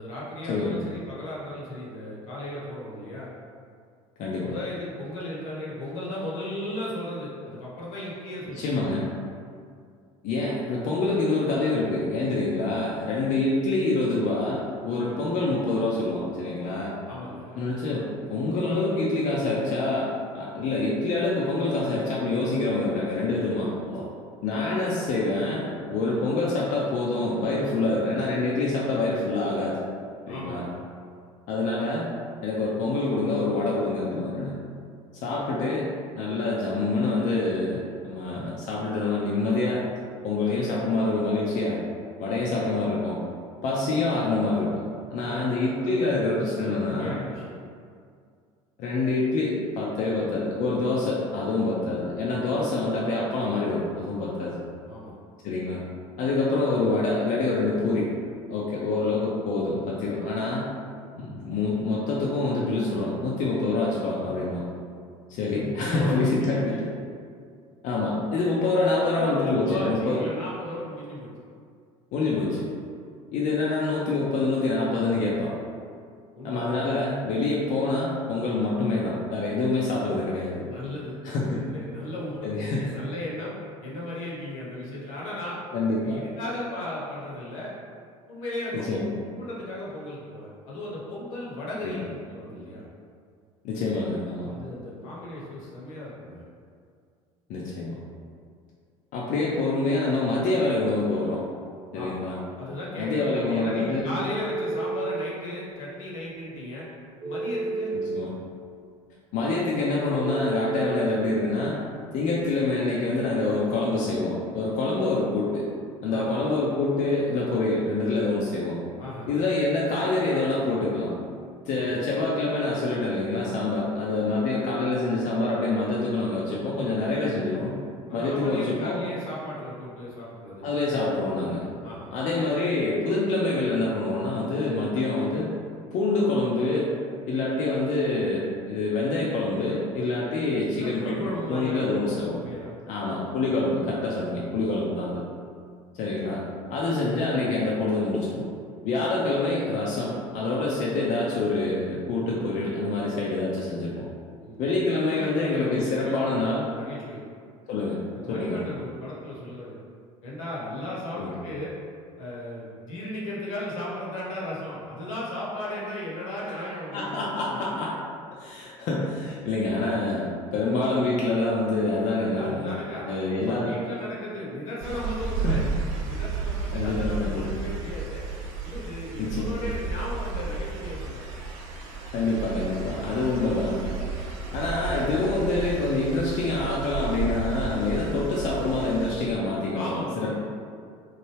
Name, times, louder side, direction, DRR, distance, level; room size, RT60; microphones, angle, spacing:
voice 1, 0.0-3.3 4.4-8.7 17.1-17.6 23.8-24.1 25.0-25.1 26.0-26.2 30.3-30.8 35.2-35.4 45.2-45.4 45.7-47.6 54.9-55.1 65.4-66.6 68.9-71.3 76.3-76.9 80.7-81.1 81.4-82.5 82.8-83.5 83.8-85.6 86.0-87.7 88.3-89.0 89.4-92.9 94.5-96.4 101.9-102.1 102.6-106.9 107.2-107.9 116.1-116.4 119.0-119.3 121.7-121.9 128.1-130.7 131.8-132.1 140.8-142.7 154.4-154.7 155.0-157.2 158.1-159.8 160.2-161.7 162.2-167.7 172.2-175.6 176.1-178.2 178.6-181.2 189.7-190.3, left 1 dB, 70° left, -5 dB, 0.9 m, -36 dB
voice 2, 8.6-9.1 10.2-16.9 17.5-20.1 20.3-23.7 24.4-29.8 30.3-30.6 31.5-32.1 32.4-34.5 35.2-35.8 36.2-39.8 40.2-41.8 42.2-43.2 43.6-44.8 45.1-47.2 48.8-54.6 55.4-55.8 56.2-58.1 58.5-60.7 61.2-64.6 65.3-66.9 67.8-70.2 72.1-72.6 73.3-75.5 76.4-80.7 81.2-81.7 82.4-82.9 84.8-84.9 85.7-86.2 88.7-89.1 91.8-91.9 93.6-94.5 97.5-98.0 99.1-101.4 101.9-102.4 102.9-104.1 107.9-108.3 109.3-111.8 112.1-115.7 116.0-118.8 119.3-121.1 121.6-127.8 128.1-129.0 130.6-131.6 132.1-135.5 135.9-136.9 137.3-141.2 141.5-142.4 142.9-145.2 145.9-146.4 146.7-148.4 148.8-154.1 154.6-156.7 157.7-158.0 158.3-158.6 161.2-161.3 166.9-167.9 168.4-172.7 173.0-173.8 175.4-175.6 176.7-177.6 179.2-179.4 182.1-189.9 190.2-190.3, left 3 dB, 45° left, -5 dB, 0.5 m, -26 dB
Telephone, 104.3-105.3 107.2-108.2 110.2-111.2, right 3 dB, 40° right, 0.9 m, -31 dB
sound 1, 174.8-189.1, right 4 dB, 60° right, 0.5 m, -32 dB
3.1 x 2.1 x 3.2 m, 2.2 s
figure-of-eight pair, 65°, 18 cm